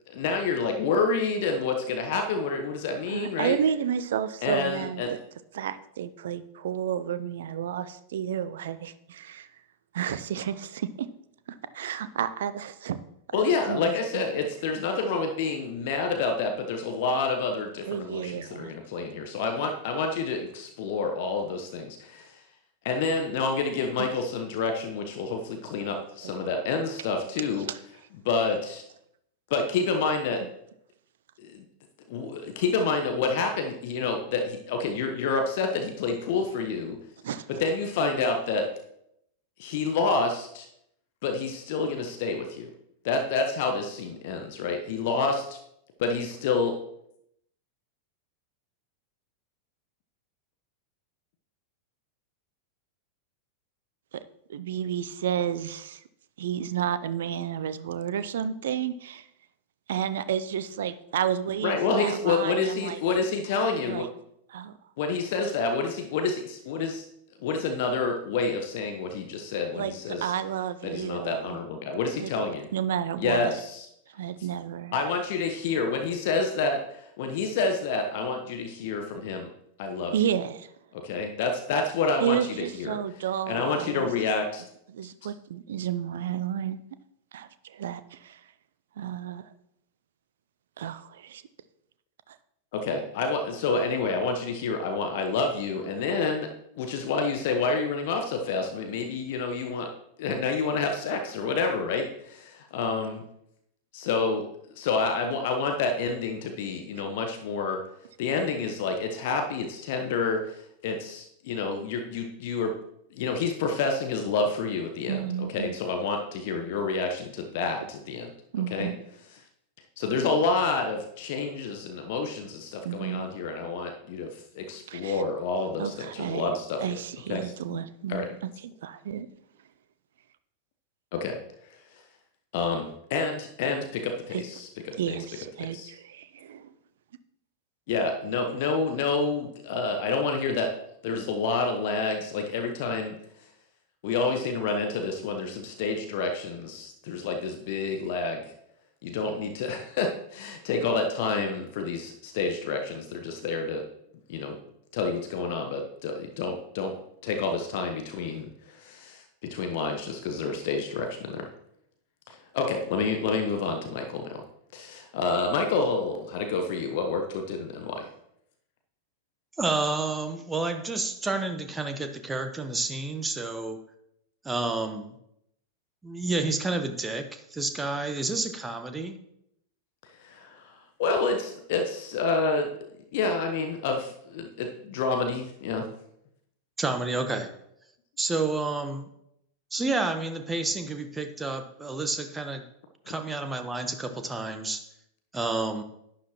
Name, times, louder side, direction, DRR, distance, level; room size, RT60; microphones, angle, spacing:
voice 1, 0.1-3.6 4.4-5.1 13.3-22.4 22.8-27.7 28.2-28.8 29.5-30.4 31.4-31.6 32.1-37.0 37.5-38.7 39.6-40.7 41.2-42.7 43.0-45.6 46.0-46.8 61.6-64.1 65.0-67.0 67.4-70.3 70.8-72.7 73.2-73.9 74.9-79.5 79.8-80.1 80.9-83.0 83.5-84.6 92.7-96.5 96.8-99.9 100.2-103.2 103.9-104.5 104.7-107.8 108.2-112.7 113.1-118.3 118.7-118.9 120.0-127.0 127.3-127.8 128.1-128.4 131.1-131.4 131.9-132.0 132.5-135.2 135.7-135.9 137.9-140.7 141.0-143.2 144.0-148.5 149.0-153.8 154.3-154.6 154.9-156.9 157.2-161.5 162.3-164.4 164.7-168.1 180.2-182.7 183.1-185.9 193.1-193.2, left 4 dB, 50° left, 5 dB, 1.0 m, -28 dB
voice 2, 3.1-5.0 5.5-9.5 9.9-11.1 11.7-13.0 13.3-14.2 17.9-18.7 26.2-26.5 27.7-27.8 37.2-37.5 54.1-54.2 54.5-56.0 56.4-59.2 59.9-63.0 63.8-64.1 64.5-64.7 69.7-69.9 70.2-71.6 72.2-72.3 72.7-73.5 74.1-74.9 80.1-80.7 82.2-84.1 84.9-86.8 87.3-88.4 89.0-89.4 90.8-91.4 92.3-92.4 115.1-115.7 118.5-119.0 122.8-123.3 124.9-125.2 125.8-126.5 126.8-128.3 128.6-129.3 134.3-134.4 135.0-136.7, right 9 dB, 60° right, 13 dB, 0.6 m, -31 dB
voice 3, 169.6-173.8 174.4-175.1 176.0-179.2 186.8-187.5 188.2-189.1 189.7-192.6 193.1-194.8 195.3-195.8, right 3 dB, 10° right, 7 dB, 1.1 m, -30 dB
11.5 x 10.0 x 3.1 m, 0.77 s
figure-of-eight pair, 90°, 0 cm